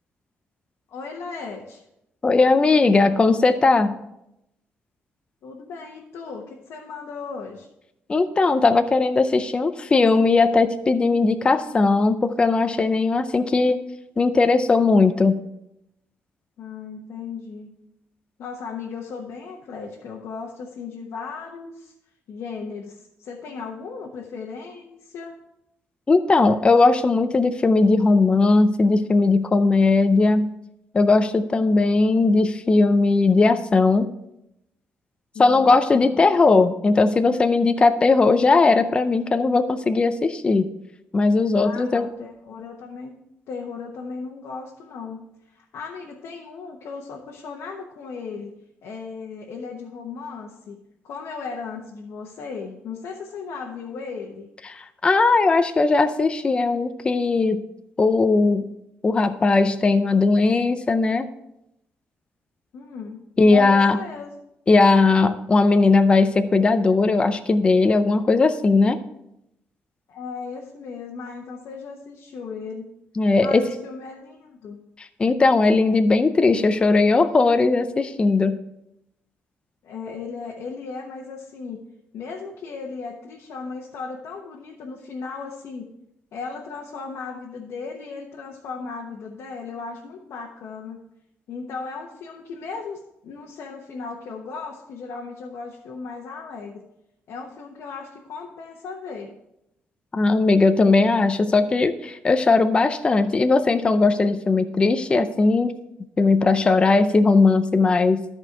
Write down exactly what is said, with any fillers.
Oi, Laete. Oi, amiga, como você tá? Tudo bem? E tu? O que que você manda hoje? Então, tava querendo assistir um filme e até te pedir uma indicação, porque eu não achei nenhum assim que me interessou muito. Ah, entendi. Nossa, amiga, eu sou bem eclética. Eu gosto, assim, de vários gêneros. Você tem alguma preferência? Então, eu gosto muito de filme de romance, de filme de comédia. Eu gosto também de filme de ação. Só não Hum, gosto de terror. Então, se você me indicar terror, já era pra mim que eu não vou conseguir assistir. Mas os Ah, outros não, eu. terror eu também, terror eu também não gosto, não. Ah, amiga, tem um que eu sou apaixonada com ele. É, ele é de romance. Como eu era antes de você. Não sei se você já viu ele. Ah, eu acho que eu já assisti. É um que o, o rapaz tem uma doença, né? Hum, E é esse a, mesmo. e a, uma menina vai ser cuidadora, eu acho que dele, alguma coisa assim, né? É esse mesmo. Ah, então você já assistiu ele. É, Não, esse esse, filme é lindo. então, é lindo e bem triste. Eu chorei horrores assistindo. É, ele é, ele é, mas assim, mesmo que ele é triste, é uma história tão bonita. No final, assim, ela transforma a vida dele e ele transforma a vida dela. Eu acho muito bacana. Então, é um filme que, mesmo não sendo o final que eu gosto, que geralmente eu gosto de filme mais alegre, é um filme que eu acho que compensa ver. Ah, amiga, eu também acho, só que eu choro bastante. E você então gosta de filme triste, assim, filme pra chorar, esse romance mais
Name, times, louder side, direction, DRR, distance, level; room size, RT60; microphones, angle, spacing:
voice 1, 0.9-1.8 5.4-7.7 16.6-17.7 18.4-21.9 22.3-25.3 35.3-36.3 41.6-43.1 43.5-45.2 45.5-48.5 48.8-50.8 51.0-54.5 62.7-63.2 63.5-64.4 70.1-72.9 73.4-74.8 79.8-81.8 82.1-85.9 86.3-91.0 91.5-96.8 97.3-99.4, left 4 dB, 75° left, -1 dB, 1.1 m, -36 dB
voice 2, 2.2-3.9 8.1-13.8 14.2-15.4 26.1-30.5 30.9-34.1 35.4-40.7 41.1-42.0 54.7-57.6 58.0-58.7 59.0-61.3 63.4-64.0 64.7-69.0 73.2-73.6 75.2-78.6 100.1-105.7 106.2-108.2, left 3 dB, 20° left, 10 dB, 0.5 m, -18 dB
13.0 x 4.4 x 4.6 m, 0.85 s
cardioid pair, 140°, 5 cm